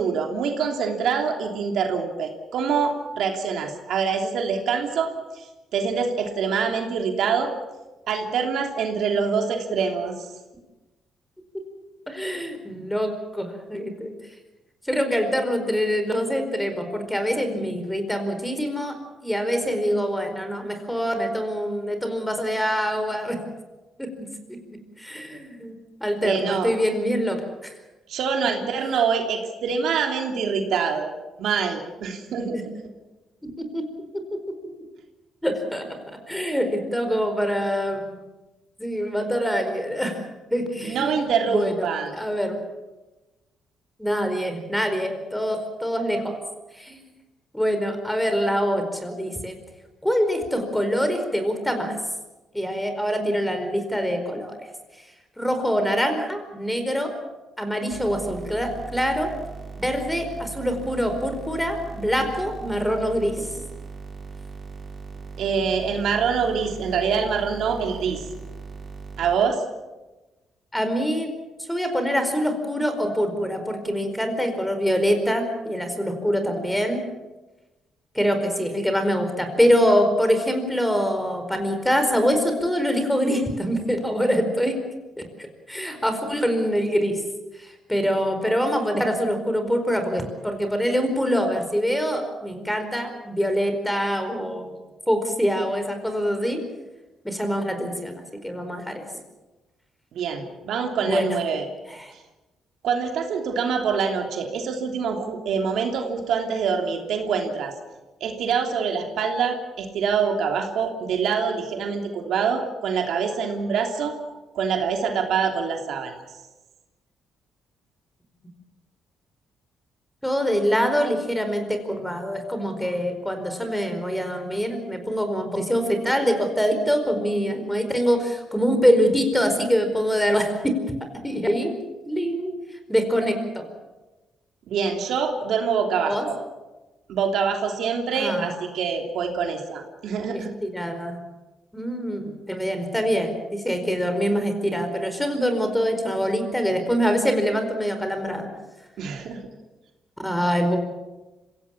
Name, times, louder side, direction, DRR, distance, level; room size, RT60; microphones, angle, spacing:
voice 1, 0.0-5.5 5.7-7.5 8.1-10.1 26.2-26.7 28.1-31.1 31.4-32.6 40.8-42.1 65.4-68.2 69.2-69.6 100.1-101.6 102.8-107.7 108.2-114.1 114.5-116.2 134.7-136.3 137.1-140.5 149.0-149.4, right 6 dB, 75° right, 3 dB, 3.1 m, -25 dB
voice 2, 12.1-14.1 14.8-18.9 19.2-23.4 24.0-24.1 25.0-25.7 26.0-27.7 32.5-32.6 33.4-33.9 34.1-34.4 35.4-38.2 38.8-40.2 40.5-41.9 42.1-42.6 44.0-46.4 46.7-47.0 47.5-49.5 50.0-51.9 52.5-54.6 55.4-57.1 57.6-59.3 59.8-63.5 70.7-71.3 71.7-77.0 78.1-84.8 85.2-85.3 85.7-87.2 87.6-94.7 95.1-96.6 97.2-99.0 101.0-101.4 101.9-102.1 120.2-130.8 131.2-131.7 132.1-132.5 132.9-133.6 136.1-136.2 138.1-138.5 140.3-141.2 141.7-148.5 150.2-150.8, equal, 5° left, 7 dB, 4.7 m, -24 dB
sound 1, 57.9-69.4, right 5 dB, 40° right, 4.9 m, -39 dB
26.0 x 17.0 x 7.4 m, 1.1 s
cardioid pair, 90°, 0 cm